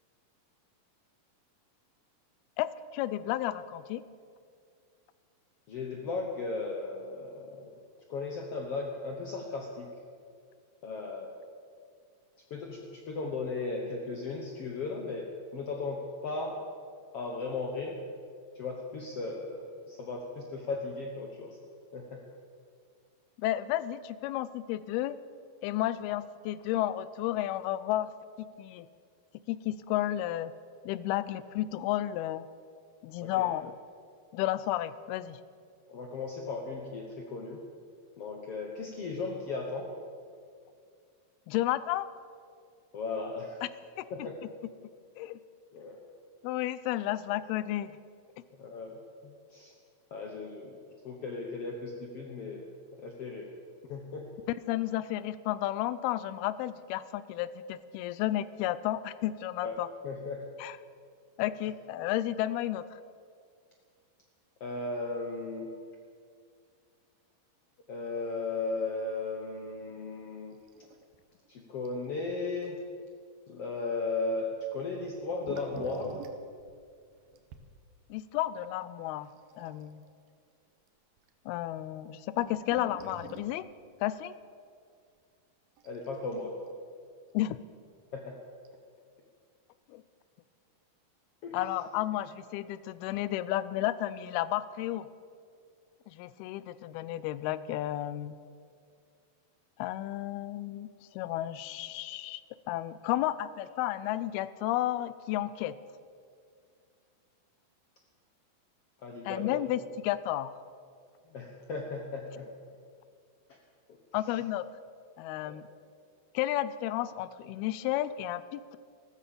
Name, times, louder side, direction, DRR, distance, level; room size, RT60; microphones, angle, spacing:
voice 1, 2.6-4.0 23.4-25.2 25.6-28.1 28.4-28.9 29.5-30.5 30.9-32.5 33.0-33.7 34.3-35.4 41.5-42.1 43.6-43.7 44.0-44.5 45.2-45.4 46.4-47.9 54.7-59.9 60.6-60.8 61.4-63.0 78.1-79.3 79.6-80.0 81.5-83.7 84.0-84.3 87.3-87.6 89.9-90.0 91.5-95.1 96.1-98.4 99.8-102.4 102.7-105.8 109.3-110.5 114.1-114.7 115.2-115.7 116.3-118.8, left 14 dB, 90° left, 16 dB, 2.6 m, -32 dB
voice 2, 5.7-7.7 8.1-9.9 10.8-11.3 12.5-16.6 17.1-18.0 18.6-21.6 21.9-22.2 33.2-33.5 35.9-37.6 38.2-39.9 42.9-43.6 44.1-44.3 45.7-46.0 48.6-49.7 50.1-50.7 51.0-52.6 53.0-53.5 53.9-54.3 59.6-59.8 60.0-60.4 64.6-65.7 67.9-70.6 71.5-72.8 73.5-76.1 85.8-86.6 88.1-88.4 91.4-91.6 109.0-109.6 111.3-112.5 113.9-114.0 115.4-115.6, left 3 dB, 70° left, 1 dB, 1.4 m, -36 dB
sound 1, 70.6-71.2 71.5-71.6 71.8-72.1 72.6-72.7 75.1-77.7 79.4-80.1 80.9-81.0 81.2-81.3 81.9-83.6 85.8-86.7 88.0-88.1 88.6-88.7, right 7 dB, 75° right, 2.7 m, -48 dB
14.5 x 13.5 x 6.9 m, 2.2 s
omnidirectional pair, 4.4 m